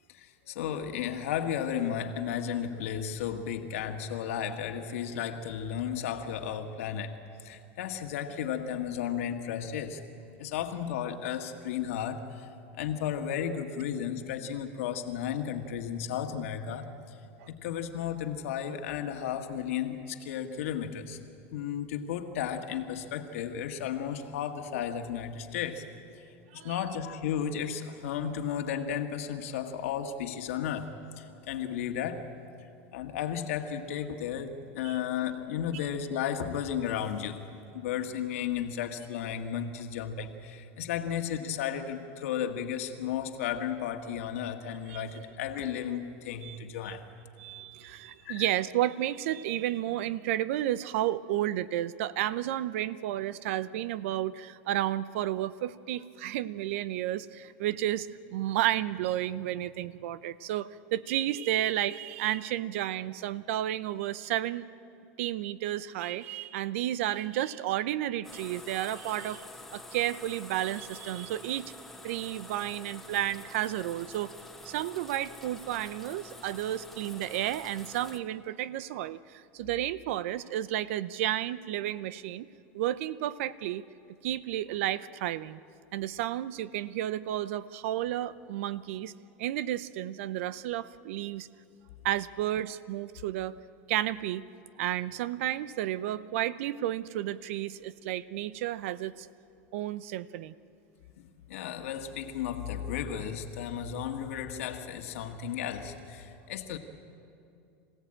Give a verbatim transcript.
So, eh, have you ever ima- imagined a place so big and so alive that it feels like the lungs of your our planet? That's exactly what the Amazon rainforest is. It's often called Earth's Green Heart, and for a very good reason, stretching across nine countries in South America. It covers more than five and a half million square kilometers. Mm, to put that in perspective, it's almost half the size of the United States. It's not just huge, it's home to more than ten percent of all species on Earth. Can you believe that? And every step you take there, uh, you know, there is life buzzing around you. Birds singing, insects flying, monkeys jumping. It's like nature decided to throw the biggest, most vibrant party on Earth and invited every living thing to join. Yes, what makes it even more incredible is how old it is. The Amazon rainforest has been about around for over fifty-five million years, which is mind blowing when you think about it. So, the trees there, like ancient giants, some towering over seventy meters high, and these aren't just ordinary trees, they are a part of a carefully balanced system. So, each tree, vine, and plant has a role. So, some provide food for animals, others clean the air, and some even protect the soil. So the rainforest is like a giant living machine working perfectly to keep li- life thriving. And the sounds you can hear the calls of howler monkeys in the distance and the rustle of leaves as birds move through the canopy, and sometimes the river quietly flowing through the trees. It's like nature has its own symphony. Yeah, well, speaking of the rivers, the Amazon River itself is something else. It's the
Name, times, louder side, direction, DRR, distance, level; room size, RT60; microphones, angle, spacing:
voice 1, 0.1-7.2 7.4-10.0 10.4-12.5 12.7-17.2 17.6-21.2 21.5-25.8 26.6-32.3 32.9-37.4 37.7-47.1 48.2-48.5 101.5-106.8, left 9 dB, 85° left, 4 dB, 1.7 m, -34 dB
voice 2, 26.5-26.8 34.8-35.0 44.9-45.0 46.4-46.6 46.9-47.0 47.4-64.7 65.2-69.4 69.7-71.6 72.0-74.3 74.6-82.5 82.7-83.8 84.2-85.6 85.9-89.1 89.4-91.5 92.0-93.6 93.9-94.4 94.8-99.3 99.7-100.5, right 13 dB, 75° right, 18 dB, 0.7 m, -32 dB
sound 1, 68.2-78.2, left 2 dB, 5° left, 1.4 m, -48 dB
26.0 x 16.5 x 8.9 m, 2.6 s
supercardioid pair, 130°, 7 cm